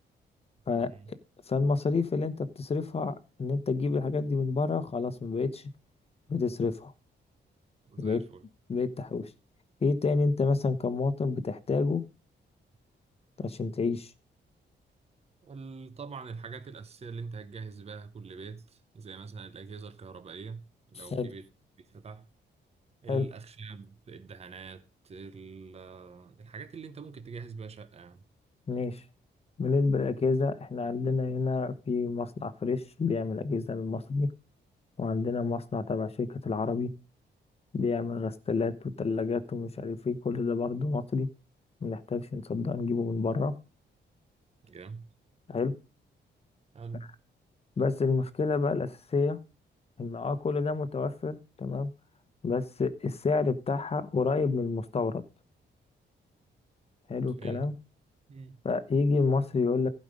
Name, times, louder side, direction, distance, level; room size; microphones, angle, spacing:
voice 1, 0.7-1.2 1.5-5.7 6.3-6.9 8.0-8.2 8.7-9.3 9.8-12.0 13.4-14.1 21.0-21.3 23.1-23.3 28.7-29.0 29.6-34.3 35.0-36.9 37.7-41.3 41.8-43.5 45.5-45.7 47.8-49.4 50.0-51.9 52.4-55.2 57.1-57.7 58.6-59.9, left 4 dB, 30° left, 1.0 m, -29 dB
voice 2, 7.9-8.4 15.4-21.5 21.8-22.3 23.0-28.2 44.6-45.1 46.7-47.1 57.4-57.7 58.3-58.6, right 5 dB, 35° right, 0.9 m, -44 dB
15.5 x 5.3 x 5.3 m
cardioid pair, 130°, 19 cm